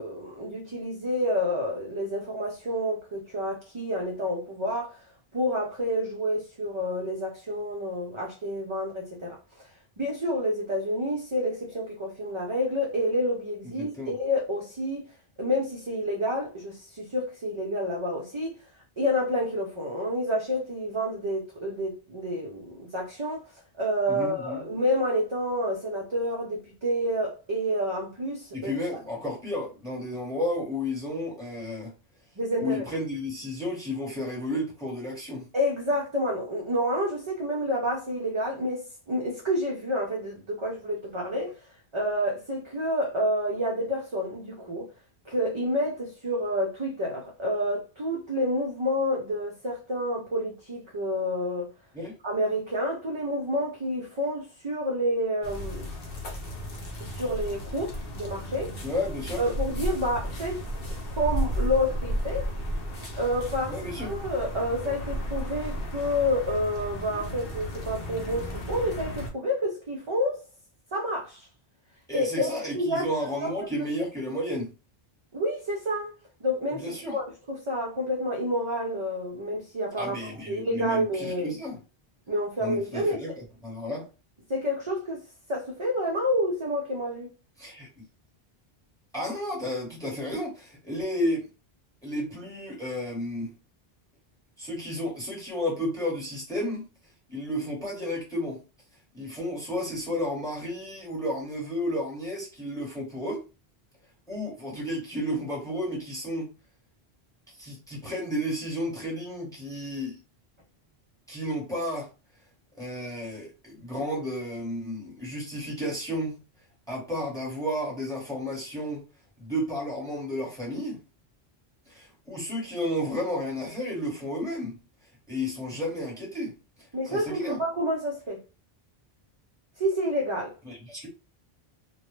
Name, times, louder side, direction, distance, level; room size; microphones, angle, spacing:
voice 1, 0.0-5.0 5.3-9.7 10.0-15.1 15.4-18.6 19.0-23.4 23.8-28.7 32.4-32.9 35.5-41.6 41.9-44.9 45.3-51.7 52.2-55.9 57.2-58.7 59.4-60.6 61.1-62.5 63.2-70.4 70.9-71.5 72.1-73.1 73.4-73.5 75.3-76.1 76.4-81.6 82.3-83.4 84.5-85.2 85.5-87.3 126.9-128.4 129.8-130.5, equal, 45° right, 0.4 m, -29 dB
voice 2, 13.8-14.1 24.1-24.6 28.5-31.9 32.6-35.5 51.9-52.2 58.8-59.4 63.7-64.2 72.1-74.7 76.7-77.2 80.0-81.8 82.6-83.3 83.6-84.0 87.6-87.9 89.1-91.5 92.0-93.5 94.6-96.9 97.3-98.6 99.1-103.4 104.3-106.5 107.6-110.2 111.3-112.1 112.8-116.4 116.9-119.0 119.4-121.0 121.9-124.7 125.3-126.5 127.0-127.6 130.6-131.1, left 1 dB, 5° left, 0.9 m, -32 dB
sound 1, 55.4-69.3, equal, 65° left, 0.8 m, -34 dB
2.1 x 2.0 x 3.0 m
omnidirectional pair, 1.1 m